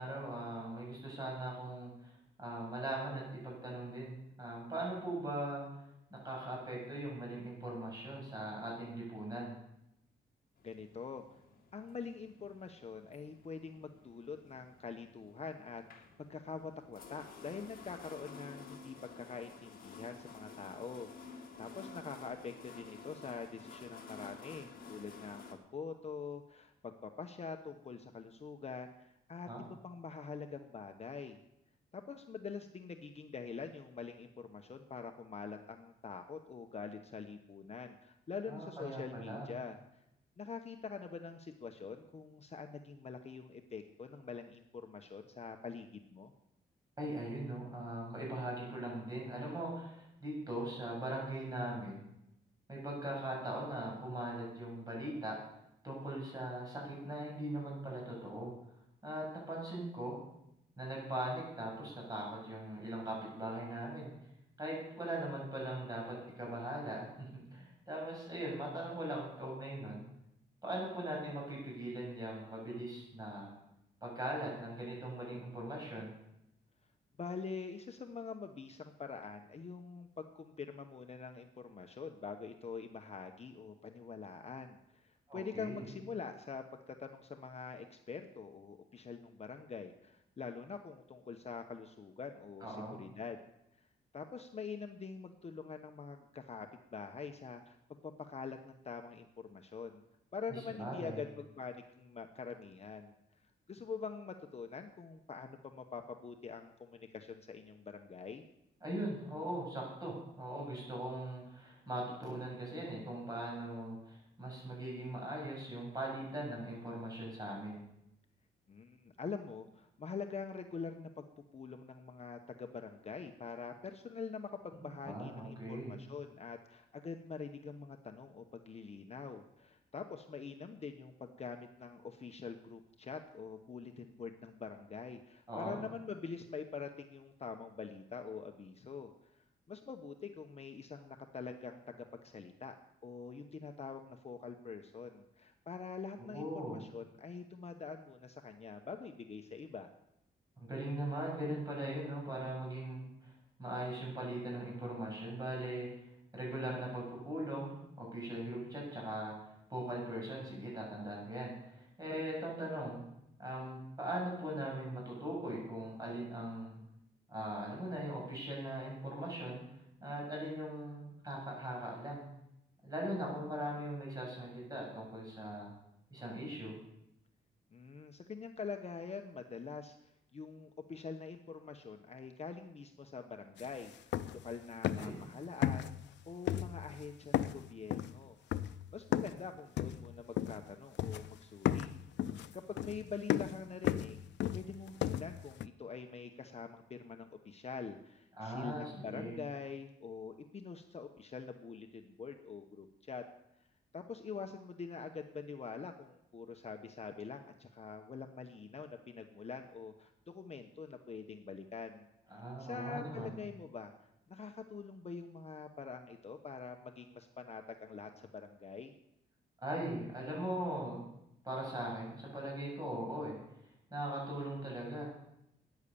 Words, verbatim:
Araw, ah, may gusto sana akong, ah, malaman at ipagtanong din. Ah, paano po ba nakakaapekto yung maling impormasyon sa ating lipunan? Ganito, ang maling impormasyon ay pwedeng magdulot ng kalituhan at pagkakawatak-watak dahil nagkakaroon ng hindi pagkakaintindihan sa mga tao. Tapos nakakaapekto din ito sa desisyon ng marami tulad ng pagboto, pagpapasya tungkol sa kalusugan at iba Ah, pang mahahalagang bagay. Tapos madalas ding nagiging dahilan yung maling impormasyon para kumalat ang takot o galit sa lipunan, lalo na ah, sa kaya social pala. media. Nakakita ka na ba ng sitwasyon kung saan naging malaki yung epekto ng malang impormasyon sa paligid mo? Ay, ayun 'no, ah, maibahagi ko lang din. Alam mo, dito sa barangay namin, may pagkakataon na kumalat yung balita tungkol sa sakit na hindi naman pala totoo. At napansin ko na nag-panic tapos natakot yung ilang kapitbahay namin, kahit wala naman palang dapat ikabahala. Tapos ayun, matanong ko lang kaugnay nun, paano po natin mapipigilan yang mabilis na pagkalat ng ganitong maling impormasyon? Bale, isa sa mga mabisang paraan ay yung pagkumpirma muna ng impormasyon bago ito ibahagi o paniwalaan. Pwede kang Okey. magsimula sa pagtatanong sa mga eksperto o opisyal ng barangay, lalo na kung tungkol sa kalusugan o Oo. seguridad. Tapos mainam ding magtulungan ng mga kakapitbahay sa pagpapakalat ng tamang impormasyon para Ay, naman hindi sabagay. agad magpanik ng ma- karamihan. Gusto mo bang matutunan kung paano pa mapapabuti ang komunikasyon sa inyong barangay? Ayun, oo, sakto. Oo, gusto kong matutunan kasi yan, eh, kung paano mas magiging maayos yung palitan ng impormasyon sa'min. Hmm, alam mo, mahalaga ang regular na pagpupulong ng mga taga-barangay para personal na makapagbahagi Ah, ng okey. impormasyon at agad marinig ang mga tanong o paglilinaw. Tapos mainam din yung paggamit ng official group chat o bulletin board ng barangay para naman Oo. mabilis maiparating yung tamang balita o abiso. Mas mabuti kung may isang nakatalagang tagapagsalita o yung tinatawag na focal person para lahat ng Oo, impormasyon ay dumadaan muna sa kanya bago ibigay sa iba. ang galing naman, gano'n pala yun 'no, para maging maayos yung palitan ng impormasyon. Bale, regular na pagpupulong, official group chat, tsaka vocal person. Sige, tatandaan ko 'yan. Eh, itong tanong, um, paano po namin matutukoy kung alin ang, ah, alam mo na, yung opisyal na impormasyon at alin yung haka-haka lang? Lalo na kung marami yung nagsasalita tungkol sa isang issue. Hmm, sa ganyang kalagayan, madalas yung opisyal na impormasyon ay galing mismo sa barangay, lokal na pamahalaan o mga ahensya ng gobyerno. Mas maganda kung doon muna magtatanong o magsuri. Kapag may balita kang narinig, pwede mong tingnan kung ito ay may kasamang pirma ng opisyal, seal Ah, ng sige. barangay, o ipinost sa opisyal na bulletin board o group chat. Tapos iwasan mo din na agad maniwala kung puro sabi-sabi lang at saka walang malinaw na pinagmulan o dokumento na pwedeng balikan. Ah, Sa oo nga naman. palagay mo ba, nakakatulong ba yung mga paraang ito para maging mas panatag ang lahat sa barangay? Ay, alam mo, para sa'kin, sa palagay ko, oo, eh. Nakakatulong talaga.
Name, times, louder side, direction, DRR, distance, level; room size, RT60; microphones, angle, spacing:
voice 1, 0.0-2.1 2.4-5.6 6.1-9.6 29.5-29.6 38.5-39.5 47.0-52.1 52.7-55.3 55.8-58.5 59.0-60.2 60.8-64.1 64.6-70.0 70.6-73.5 74.0-76.1 85.3-85.9 92.6-93.0 100.5-101.2 108.8-117.8 124.8-125.9 135.5-135.8 146.3-146.8 150.7-153.3 153.6-156.1 156.3-163.0 163.4-166.8 167.3-169.6 170.0-172.2 172.8-175.7 176.1-176.8 184.9-185.2 198.4-199.3 212.3-213.3 219.6-221.0 221.4-223.4 223.9-225.0, right 1 dB, 20° right, -2 dB, 7.2 m, -40 dB
sound 1, 10.6-25.5, left 5 dB, 55° left, 2.2 m, -53 dB
voice 2, 10.6-11.2 11.7-31.4 31.9-39.8 40.4-46.3 77.2-93.4 93.8-93.9 94.1-97.8 98.0-100.0 100.3-103.1 103.7-108.4 118.7-121.3 121.5-139.3 139.7-142.7 143.0-149.9 177.7-186.0 186.3-188.4 188.9-191.9 192.5-194.2 194.5-203.2 203.9-212.1 212.6-213.9 214.3-218.9, left 5 dB, 35° left, 6 dB, 0.9 m, -45 dB
sound 2, 183.6-183.7 183.9-184.5 184.8-185.2 185.6-186.2 186.5-187.0 187.3-189.4 189.8-190.7 191.0-191.4 191.6-195.7, left 11 dB, 80° left, 0.5 m, -35 dB
14.0 x 9.8 x 7.0 m, 0.83 s
cardioid pair, 125°, 18 cm